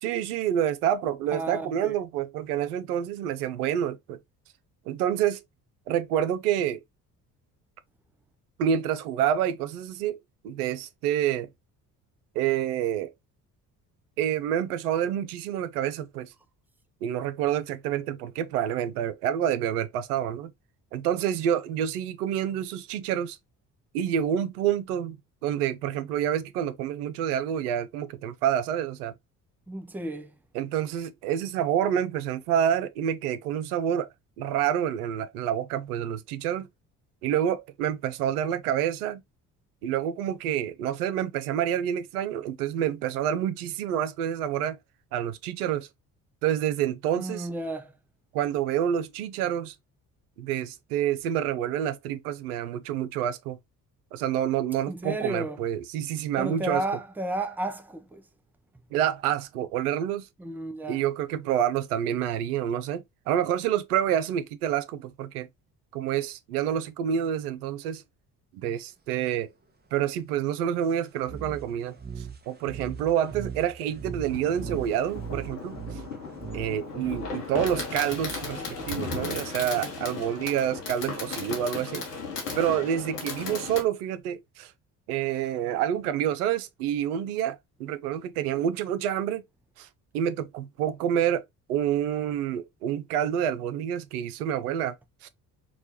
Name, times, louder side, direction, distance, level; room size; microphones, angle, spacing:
voice 1, 0.0-4.2 4.9-5.4 5.9-6.8 8.6-10.2 10.4-11.5 12.3-13.1 14.2-16.3 17.0-20.5 20.9-23.4 23.9-29.1 30.5-34.1 34.4-36.7 37.2-39.2 39.8-44.8 45.1-45.9 46.4-47.5 48.3-49.7 50.4-53.6 54.1-56.8 58.9-60.3 60.9-65.5 65.9-68.0 68.5-69.5 69.9-76.0 76.5-82.0 82.5-84.7 85.1-89.4 89.8-89.9 90.1-91.4 91.7-95.0 95.2-95.3, right 10 dB, 70° right, 0.6 m, -28 dB
voice 2, 1.3-2.0 29.7-30.3 47.2-47.9 54.9-55.6 56.4-58.3 60.4-61.0, right 1 dB, 5° right, 0.6 m, -33 dB
sound 1, 71.2-79.2, right 7 dB, 20° right, 1.0 m, -40 dB
Fireworks, 74.3-83.8, left 4 dB, 85° left, 1.0 m, -35 dB
4.8 x 2.3 x 2.7 m
figure-of-eight pair, 50°, 47 cm